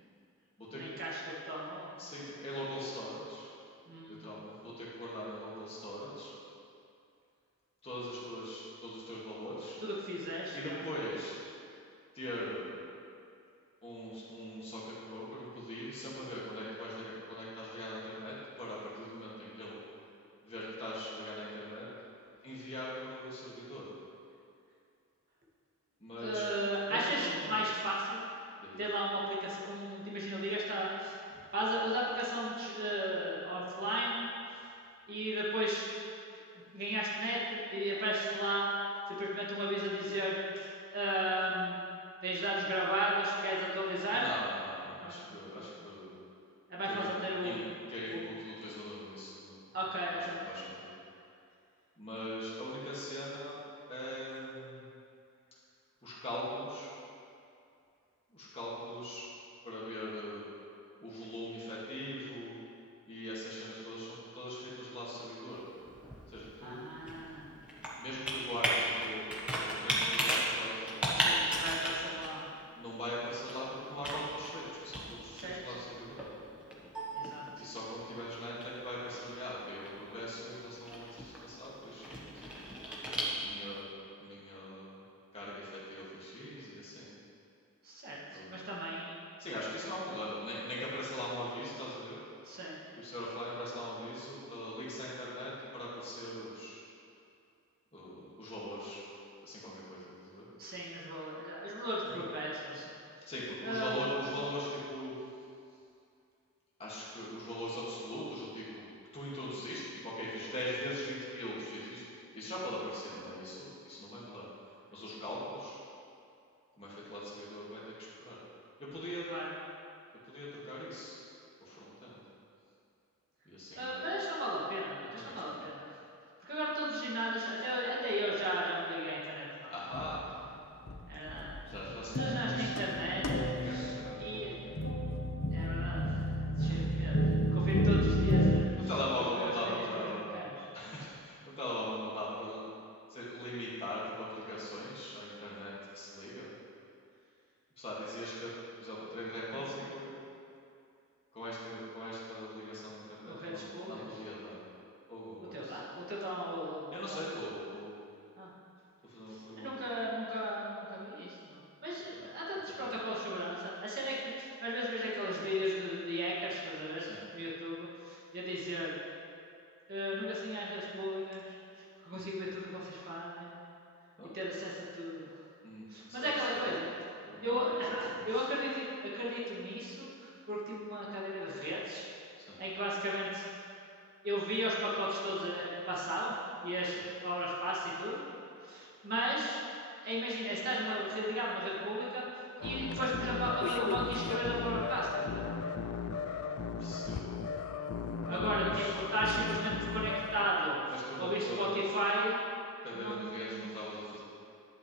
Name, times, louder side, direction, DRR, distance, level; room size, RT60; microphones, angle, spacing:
voice 1, 0.7-1.9 3.9-4.2 9.8-10.8 26.2-28.3 28.8-31.1 31.5-34.3 35.1-35.9 36.7-38.7 39.1-41.8 42.2-44.3 45.0-45.2 45.6-45.7 46.7-47.6 48.1-48.3 49.7-50.4 66.6-67.5 71.1-72.5 75.3-75.6 77.1-77.7 87.8-89.1 92.5-92.8 100.6-103.0 103.6-104.2 119.3-119.5 123.7-125.9 126.4-129.7 131.1-131.5 132.1-133.9 134.2-134.5 135.5-136.2 136.6-137.2 137.5-138.7 139.4-140.5 141.0-141.1 149.8-149.9 153.3-154.1 155.5-157.2 158.4-158.5 159.3-169.0 169.9-173.5 174.3-175.4 175.9-176.9 177.4-182.1 182.6-183.5 184.2-186.3 186.6-187.0 187.2-188.2 188.6-189.6 190.0-192.2 192.6-195.4 198.3-200.8 201.2-202.4 202.9-203.7, equal, 45° right, -6 dB, 2.0 m, -36 dB
voice 2, 2.0-3.5 4.1-6.3 7.8-9.8 10.5-11.4 12.1-12.7 13.8-19.8 20.4-21.9 22.4-23.9 26.0-26.5 26.9-27.5 28.6-28.8 31.3-31.5 44.1-46.1 46.9-47.1 47.4-49.7 50.1-50.9 52.0-53.6 53.9-54.8 56.0-56.9 58.3-59.2 59.6-60.4 61.0-62.5 63.1-65.6 66.3-66.8 68.0-71.5 72.8-76.3 77.6-82.7 83.4-83.9 84.2-85.0 85.3-87.1 88.3-88.6 89.4-92.2 93.0-96.8 97.9-99.0 99.4-100.5 102.0-102.2 103.3-105.2 106.8-108.8 109.1-112.0 112.3-114.5 114.9-115.8 116.8-118.4 118.8-119.3 120.2-121.2 121.6-122.2 123.5-124.0 125.1-125.6 127.6-127.7 129.7-130.3 131.6-132.7 133.5-134.6 136.6-137.1 138.8-140.5 140.7-142.6 143.1-146.5 147.8-148.5 148.8-150.1 151.3-154.6 155.1-155.8 156.9-157.9 159.0-159.7 162.1-162.3 162.7-163.0 167.0-167.2 172.1-172.3 174.2-174.3 175.6-176.7 177.2-177.8 178.1-178.4 182.4-182.6 187.0-187.1 196.8-197.4 198.2-198.9 200.9-201.7 202.8-204.2, left 1 dB, 25° left, -7 dB, 2.0 m, -41 dB
Computer keyboard, 65.5-83.8, equal, 5° right, 1.1 m, -37 dB
sound 1, 129.9-130.2 130.9-131.0 131.3-138.6, equal, 60° left, 0.8 m, -31 dB
sound 2, 192.6-200.5, left 5 dB, 80° left, 0.4 m, -37 dB
11.0 x 9.3 x 3.2 m, 2.5 s
head